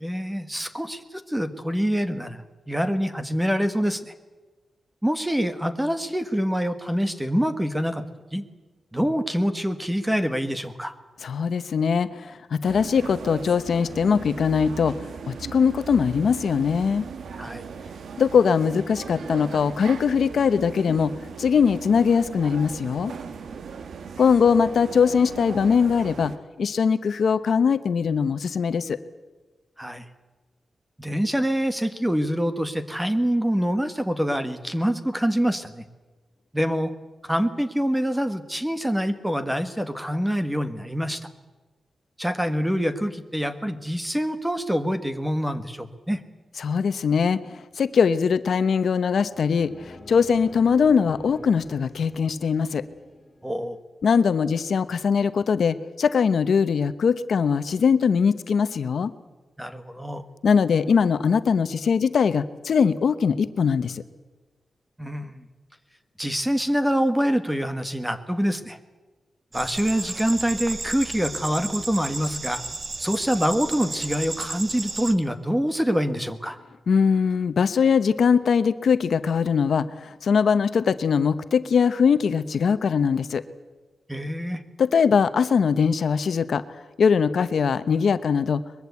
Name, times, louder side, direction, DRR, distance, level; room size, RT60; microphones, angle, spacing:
voice 1, 0.0-4.1 5.0-8.0 8.3-8.4 8.9-10.9 17.4-17.6 29.8-30.1 31.0-35.8 36.5-36.9 37.2-41.3 42.2-46.2 53.4-53.8 59.6-60.2 65.0-65.4 66.2-68.8 69.5-72.6 73.0-76.6 84.1-84.6, equal, 5° right, 10 dB, 1.5 m, -25 dB
voice 2, 11.2-14.9 15.3-17.1 18.2-21.1 21.4-23.1 24.2-26.3 26.6-29.0 46.6-47.4 47.8-52.8 54.0-59.1 60.4-64.0 76.9-83.4 84.8-86.6 87.0-88.6, left 6 dB, 70° left, 12 dB, 0.9 m, -21 dB
sound 1, 12.6-26.4, right 6 dB, 80° right, 1.3 m, -38 dB
sound 2, 49.1-53.7, left 1 dB, 10° left, 3.0 m, -47 dB
sound 3, 69.5-75.1, right 3 dB, 30° right, 1.2 m, -33 dB
23.0 x 21.5 x 8.3 m, 1.2 s
wide cardioid pair, 145°, 0 cm